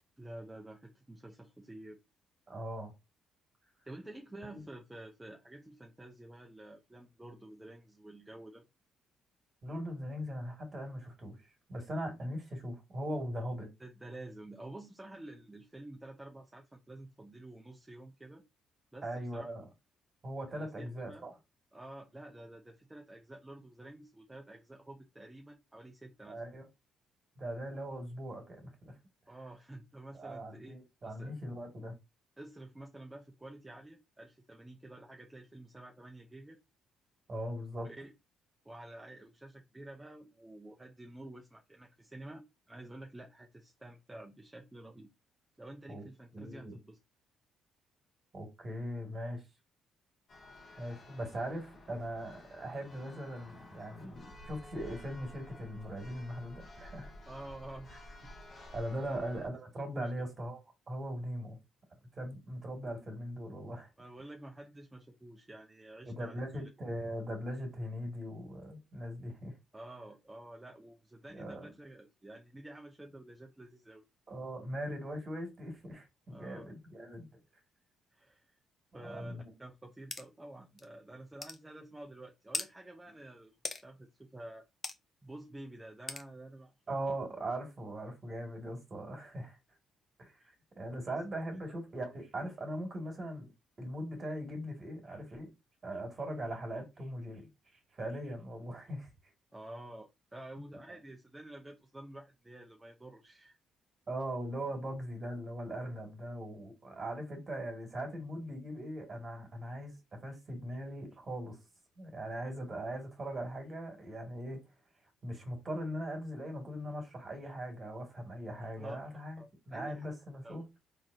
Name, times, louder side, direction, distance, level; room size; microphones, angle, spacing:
voice 1, 0.2-2.0 3.8-8.6 13.8-18.4 18.9-19.5 20.5-21.3 21.7-26.4 29.3-30.8 31.0-31.3 32.4-36.6 37.8-38.1 38.6-45.1 45.6-47.0 57.3-58.7 59.0-59.2 59.9-60.1 64.0-66.6 69.7-74.0 76.3-76.7 78.1-78.5 78.9-83.5 83.8-84.7 85.2-86.7 90.4-90.5 90.9-91.2 99.5-103.6 118.8-119.0 119.4-120.0 120.4-120.6, right 1 dB, 10° right, 0.6 m, -50 dB
voice 2, 2.5-2.9 4.5-4.6 9.6-11.4 11.7-13.7 19.0-19.6 20.2-21.3 26.2-26.6 27.4-28.9 30.1-31.9 37.3-37.9 45.9-46.1 46.3-46.8 48.3-49.4 50.8-57.1 58.7-60.6 60.9-61.6 62.1-63.9 66.0-69.5 71.3-71.7 74.3-77.3 78.9-79.5 86.9-89.6 90.2-90.4 90.8-93.5 93.8-95.5 95.8-97.5 97.9-99.1 100.9-101.0 104.1-111.6 112.0-114.6 115.2-120.6, right 1 dB, 40° right, 1.7 m, -40 dB
Church bell, 50.3-59.5, left 1 dB, 45° left, 1.1 m, -52 dB
sound 1, 80.1-80.2 80.8-80.9 81.4-81.6 82.5-82.7 83.6-83.8 84.8-85.0 86.1-86.2, left 3 dB, 30° left, 0.6 m, -38 dB
3.8 x 3.0 x 2.6 m
supercardioid pair, 75°, 0 cm